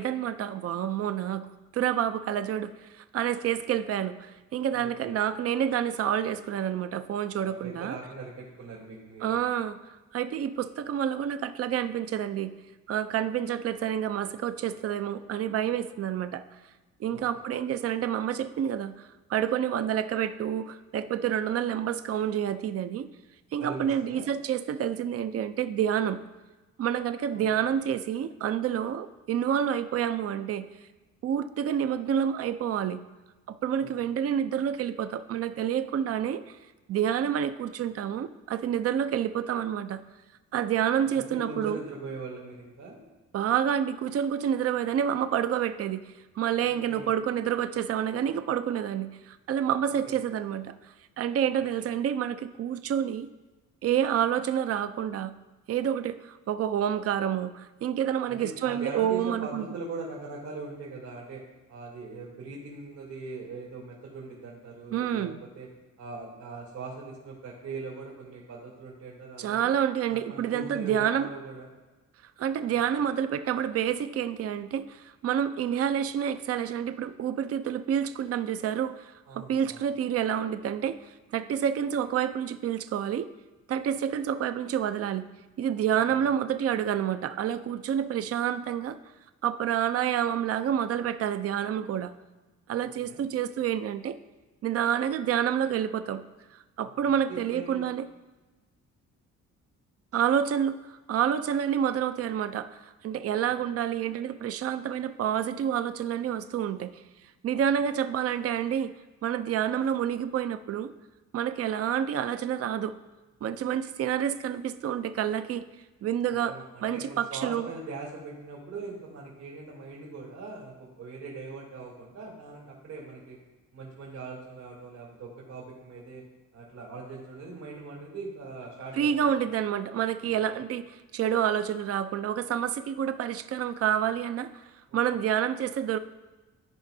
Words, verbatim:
ఇదనమాట. వామ్మో! నాకొద్దురా బాబు కళ్ళజోడు అనేసి చేసుకెళ్ళిపోయాను. ఇంక దానికి నాకు నేనే దాన్ని సాల్వ్ చేసుకున్నాననమాట ఫోను చూడకుండా. మీతో ఆడుకున్నారు, పెట్టుకున్నారు మీకు ఆ! మీరే. అయితే ఈ పుస్తకం వల్ల కూడా నాకు అట్లాగే అనిపించేదండి. ఆహ్, కనిపించట్లేదు సరింగా మసకొచ్చేస్తదేమో అని భయమేసిందనమాట. ఇంకా అప్పుడేం చేశానంటే మా అమ్మ చెప్పింది కదా! పడుకొని వంద లెక్కపెట్టు, లేకపోతే రెండు వందల నంబర్స్ కౌంట్ చేయి అది ఇది అని. ఇంక అప్పుడు నేను అవును. రీసెర్చ్ చేస్తే తెలిసింది ఏంటి అంటే ధ్యానం. మనం గనక ధ్యానం చేసి అందులో ఇన్వాల్వ్ అయిపోయాము అంటే పూర్తిగా నిమగ్నం అయిపోవాలి. అప్పుడు మనకి వెంటనే నిద్రలోకెళ్ళిపోతాం. మనకు తెలియకుండానే ధ్యానం అని కూర్చుంటాము. అది నిద్రలోకెళ్ళిపోతామనమాట. ఆ ధ్యానం అంటే చేస్తున్నప్పుడు కూర్చొని నిద్రపోయేవాళ్ళా మీరింకా? బాగా అండి కూర్చొని, కూర్చొని నిద్రపోయేదాన్ని. మా అమ్మ పడుకోబెట్టేది. "మళ్ళే ఇంక నువ్వు పడుకో నిద్రకొచ్చేసావు" అనగానే ఇంక పడుకునేదాన్ని. అలా మా అమ్మ సెట్ చేసేదనమాట. అంటే ఏంటో తెలుసా అండి? మనకి కూర్చొని ఏ ఆలోచన రాకుండా ఏదో ఒకటి ఒక ఓంకారమో, ఇంకేదైనా అంటే ఆ మనకిష్టమైంది ధ్యానం ఓం చేసే అనుకుంటూ పద్ధతులు కూడా రకరకాలుగా ఉంటాయి కదా! అంటే అది బ్రీతింగ్‌ది ఏదో మెథడ్ ఉండిద్దంటారు. హ్మ్. లేకపోతే ఆహ్, ఆ శ్వాస తీసుకునే ప్రక్రియలో కూడా కొన్ని పద్ధతులుంటాయంటారు. అలాగే చాలా ఉంటాయండి. ఆహ్, మన ఇప్పుడు ఇదంతా కూర్చునే ధ్యానం విధానంలో గూడా అంటే ధ్యానం మొదలుపెట్టినప్పుడు బేసిక్ ఏంటి అంటే, మనం ఇన్‌హాలేషన్, ఎక్స్‌హాలేషన్ అంటే ఇప్పుడు ఊపిరితిత్తులు పీల్చుకుంటాం చూసారు? ఆ అవును. పీల్చుకునే అవును. తీరు ఎలా ఉండిద్దంటే ముప్పై సెకండ్స్ ఒకవైపు నుంచి పీల్చుకోవాలి. ముప్పై సెకండ్స్ ఒకవైపు నుంచి వదలాలి. ఇది ధ్యానంలో మొదటి అడుగనమాట. అలా కూర్చొని ప్రశాంతంగా ఆ ప్రాణాయామంలాగా మొదలుపెట్టాలి ధ్యానం కూడా. అలా చేస్తూ చేస్తూ ఏంటంటే నిదానంగా ధ్యానంలోకెళ్ళిపోతాం. అప్పుడు మనకు ఇ ఇది తెలియకుండానే ఆలోచనలు, ఆలోచనలన్నీ మొదలవుతాయన్నమాట. అంటే ఎలాగుండాలి ఏంటనేది ప్రశాంతమైన పాజిటివ్ ఆలోచనలన్నీ వస్తూ ఉంటాయి. నిదానంగా చెప్పాలంటే అండి, మన ధ్యానంలో మునిగిపోయినప్పుడు మనకెలాంటి ఆలోచన రాదు. మంచి మంచి సీనరీస్ కనిపిస్తూ ఉంటాయి కళ్ళకి విందుగా. నిజంగా. అంటే మంచి మన శ్వాస పక్షులు మీద ధ్యాస పెట్టినప్పుడు ఇంకా మనకేంటంటే మైండ్ గూడా ఒక వేరే డైవర్ట్ అవ్వకుండా దానికి అక్కడే మనకి మంచి మంచి ఆలోచనలు రావటం, లేకపోతే ఒక్క టాపిక్ మీదే అట్లా ఆలోచించడం అనేది మైండ్ అనేది ఇంకా స్టార్ట్ ఫ్రీగా అయిపోద్ది. ఉండిద్దనమాట. మనకి ఎలాంటి చెడు ఆలోచనలు రాకుండా, ఒక సమస్యకి కూడా పరిష్కారం కావాలి అన్నా మనం ధ్యానం చేస్తే దొరుకుతుంది.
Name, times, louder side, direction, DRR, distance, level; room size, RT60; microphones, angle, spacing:
voice 1, 0.0-1.5 1.7-8.0 9.2-12.5 12.9-16.4 17.0-23.1 23.5-26.2 26.8-30.7 31.2-33.0 33.5-36.6 36.9-40.0 40.5-41.8 43.3-46.1 46.4-53.3 53.8-55.3 55.7-59.7 64.9-65.4 69.4-71.3 72.4-81.0 81.3-83.3 83.7-85.3 85.6-89.0 89.4-92.1 92.7-94.2 94.6-96.2 96.5-98.1 100.1-106.9 107.4-108.9 109.2-110.9 111.3-113.0 113.4-115.7 116.0-117.7 128.9-136.0, right 9 dB, 50° right, 11 dB, 0.5 m, -28 dB
voice 2, 4.7-5.2 7.4-9.4 17.1-17.2 23.6-24.3 27.3-27.6 33.8-34.1 41.1-43.0 46.6-47.1 49.8-50.1 51.8-51.9 58.3-65.7 66.0-69.7 70.1-71.7 79.3-79.8 86.0-86.3 93.0-93.2 97.0-97.9 116.5-123.4 123.7-126.2 126.5-129.5 130.5-130.6 134.9-135.2, right 3 dB, 90° right, -6 dB, 2.9 m, -41 dB
14.5 x 5.2 x 2.7 m, 1.2 s
cardioid pair, 90°, 30 cm